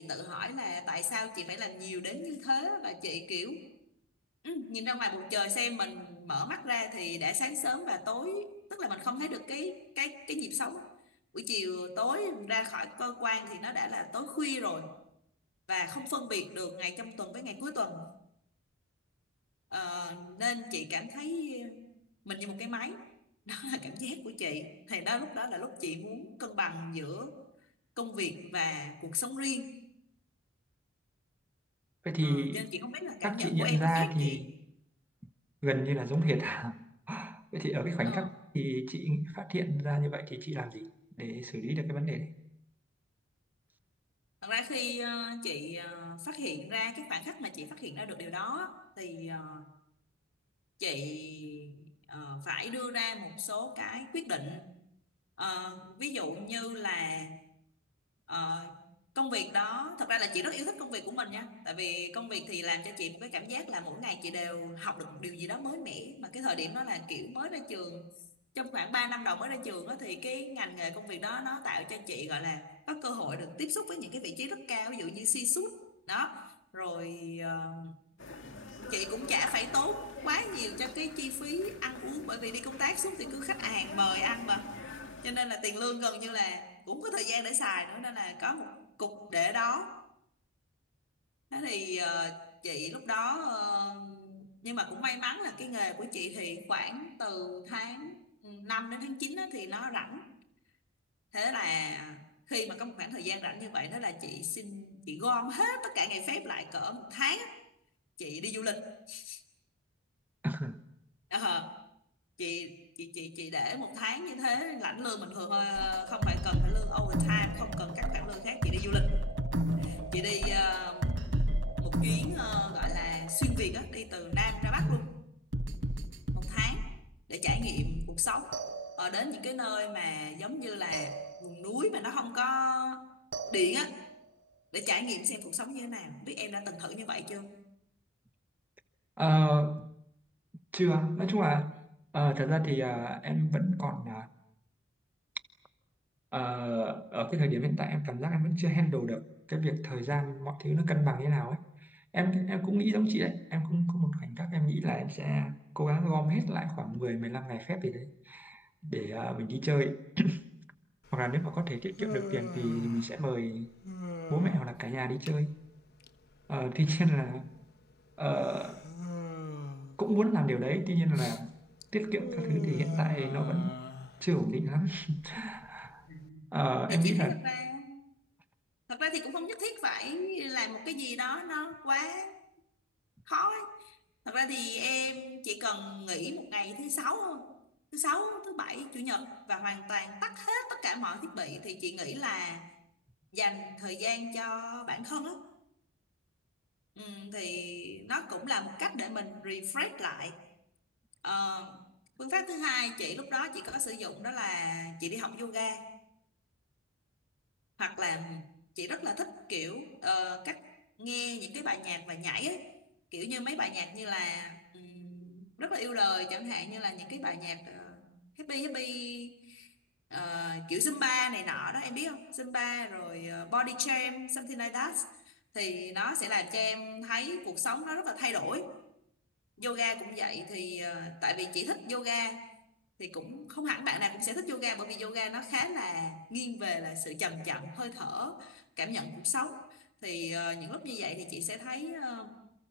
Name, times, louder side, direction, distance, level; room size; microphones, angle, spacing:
voice 1, 0.0-3.6 4.4-10.8 11.3-14.9 15.7-18.0 19.7-21.8 22.2-23.0 23.5-27.3 28.0-29.7 32.2-34.4 38.0-38.3 44.4-48.7 49.0-49.6 50.8-54.6 55.4-57.4 58.3-58.8 59.2-68.1 68.5-72.6 72.9-75.7 76.1-76.4 76.7-78.0 78.9-84.7 85.2-88.7 89.0-89.9 91.5-92.3 92.6-98.1 98.4-100.2 101.3-107.5 108.2-108.8 109.1-109.4 111.3-111.7 112.4-112.7 113.0-119.1 119.8-121.1 121.8-125.1 126.3-126.8 127.3-128.5 129.0-131.1 131.4-133.0 133.5-133.9 134.7-137.5 167.2-167.4 176.1-176.4 176.9-178.0 178.9-182.3 183.3-184.0 184.3-187.4 187.9-192.6 193.3-195.4 197.0-200.3 201.2-201.8 202.2-205.8 207.8-208.5 208.8-210.6 211.0-212.6 213.1-218.2 218.5-219.7 220.1-225.0 225.5-228.7 229.6-232.4 233.0-239.6 240.0-242.3, left 4 dB, 90° left, 2.6 m, -34 dB
voice 2, 32.0-32.7 33.2-34.5 35.6-38.3 38.5-40.9 41.2-42.3 110.4-110.8 124.8-125.1 139.2-139.9 140.7-141.7 142.1-144.3 146.3-151.6 152.1-160.4 161.1-163.7 164.3-165.5 166.5-167.5 168.2-168.8 170.0-171.5 171.9-173.7 174.2-176.0 176.5-177.4, equal, 10° right, 1.1 m, -31 dB
sound 1, 78.2-85.4, left 3 dB, 70° left, 2.3 m, -45 dB
sound 2, 115.8-123.7 124.3-124.8 125.5-126.9 127.3-128.1 128.5-129.3 130.9-131.7 133.3-134.1, right 1 dB, 75° right, 3.9 m, -32 dB
Human voice, 161.0-176.3, left 3 dB, 50° left, 1.1 m, -42 dB
28.5 x 28.0 x 7.4 m
head